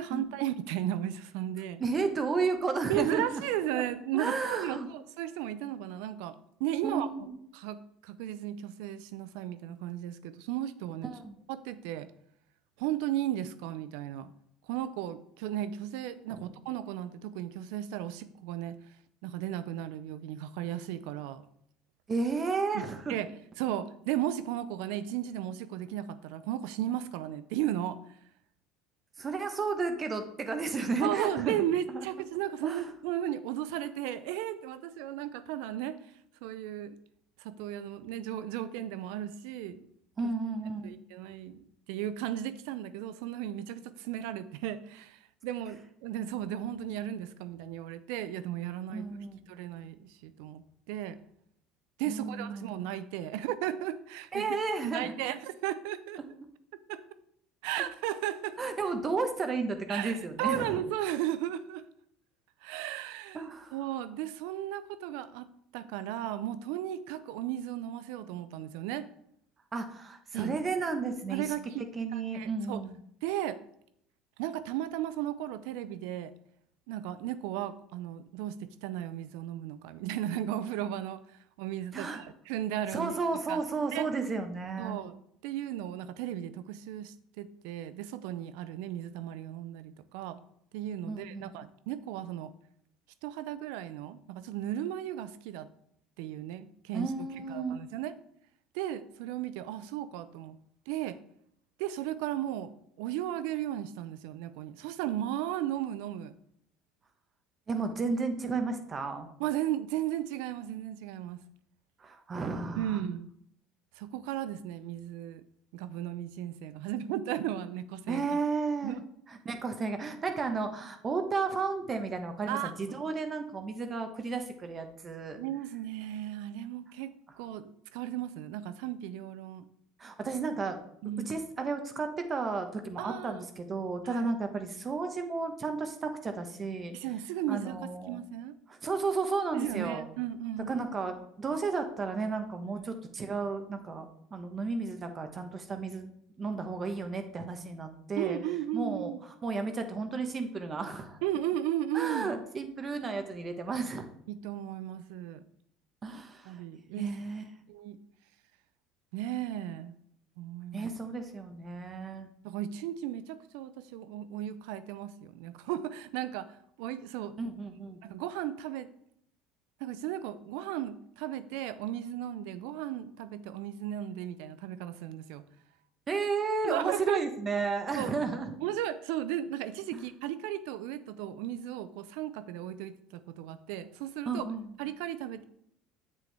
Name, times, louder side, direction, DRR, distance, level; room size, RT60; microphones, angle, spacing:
voice 1, 0.0-1.8 2.8-7.3 7.5-11.1 11.5-12.1 12.8-14.3 14.7-18.8 19.2-21.4 22.7-22.8 23.1-23.3 23.6-28.0 31.0-36.0 36.4-37.0 37.4-39.9 40.8-49.1 49.5-50.6 50.9-51.2 52.0-54.5 54.8-56.2 56.9-57.0 57.6-58.6 59.9-61.8 62.6-65.5 65.7-69.1 70.3-70.6 71.3-71.8 72.1-72.8 73.2-73.6 74.4-76.3 76.9-81.2 81.6-83.2 83.5-83.6 83.9-84.1 84.8-85.2 85.4-90.4 90.7-92.5 93.2-95.7 96.2-98.1 98.7-100.6 100.9-101.2 101.8-102.7 103.0-106.3 109.4-111.4 112.8-113.3 114.0-115.4 115.7-118.2 118.8-119.0 122.5-122.7 125.4-127.1 127.4-129.7 131.0-131.3 133.0-133.4 134.1-134.3 136.9-138.5 139.5-140.7 148.2-149.2 151.2-152.3 154.3-155.4 156.5-157.1 157.7-158.0 159.1-160.0 160.4-160.9 162.4-166.5 166.8-167.4 168.0-168.9 169.8-175.4 176.6-177.2 177.9-178.1 178.6-184.5 184.8-185.4, right 12 dB, 75° right, 14 dB, 0.5 m, -35 dB
voice 2, 1.8-3.4 3.7-3.8 4.1-4.9 6.8-7.3 11.0-11.4 16.3-16.5 22.1-23.2 29.2-31.6 31.9-32.1 32.6-32.9 40.2-40.9 48.9-49.5 52.1-52.8 54.3-55.2 57.8-57.9 58.6-60.8 63.3-63.8 69.7-71.4 72.0-73.0 81.9-82.2 82.9-85.0 91.1-91.5 96.9-97.7 107.7-109.3 112.0-113.0 118.1-119.0 119.3-125.4 130.0-130.8 131.3-136.9 137.5-138.2 138.7-140.1 140.7-146.1 146.4-148.4 148.7-149.1 149.4-151.2 151.9-154.1 156.0-156.6 157.0-157.4 160.7-162.3 167.4-168.0 176.1-178.6 179.9-180.0 184.3-184.8, right 4 dB, 35° right, 7 dB, 1.1 m, -33 dB
7.6 x 6.3 x 3.4 m, 0.71 s
supercardioid pair, 85°, 0 cm